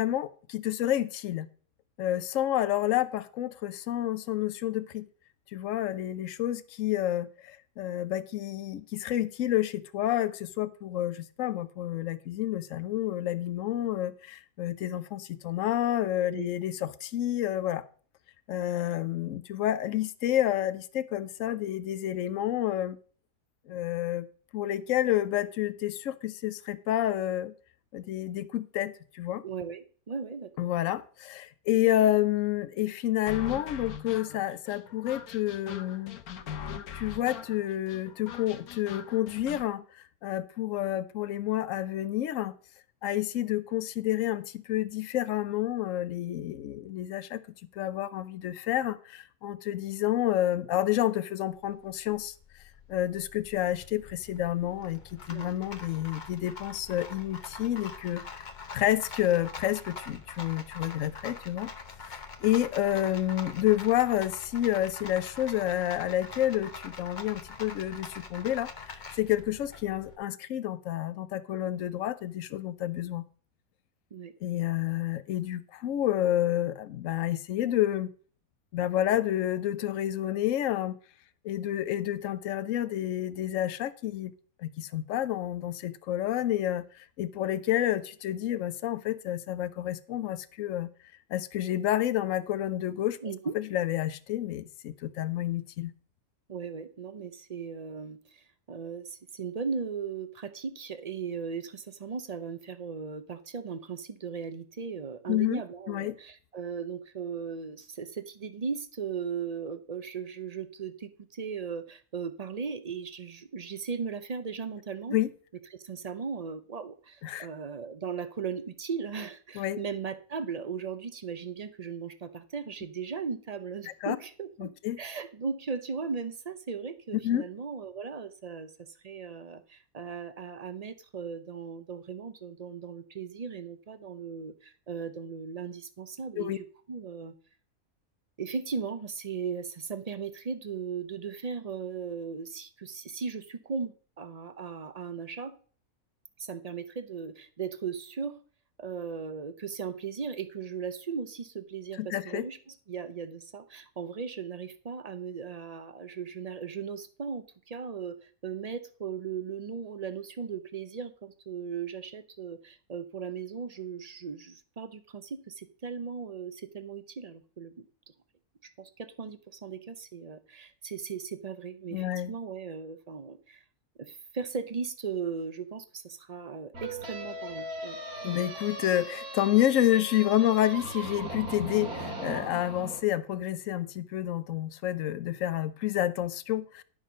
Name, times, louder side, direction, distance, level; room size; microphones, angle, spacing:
voice 1, 0.0-1.5 2.0-5.1 5.5-17.8 18.5-23.0 23.7-24.3 24.5-27.5 27.9-29.4 30.6-36.2 36.9-42.5 43.0-47.4 47.8-52.3 52.9-58.5 58.7-61.7 62.0-73.2 74.4-78.1 78.7-81.0 81.4-84.3 84.6-90.9 91.3-93.2 93.5-95.9 105.3-105.6 105.9-106.2 115.1-115.3 117.2-117.5 119.5-119.8 123.9-124.2 124.6-125.0 127.2-127.5 136.4-136.6 152.0-152.5 171.9-172.3 178.2-186.8, left 13 dB, 65° left, 1.0 m, -29 dB
voice 2, 29.4-30.5 55.3-55.5 74.1-74.3 93.2-93.5 96.5-115.2 115.7-124.7 125.0-137.3 138.4-145.5 146.4-148.4 148.8-167.8 168.6-173.6 174.0-178.0, right 6 dB, 40° right, 0.6 m, -37 dB
sound 1, 33.3-39.7, left 8 dB, 80° left, 1.2 m, -41 dB
Rattle, 51.6-70.2, left 5 dB, 40° left, 0.9 m, -44 dB
sound 2, 176.7-183.0, right 1 dB, 85° right, 2.8 m, -38 dB
11.0 x 6.5 x 5.1 m
omnidirectional pair, 1.5 m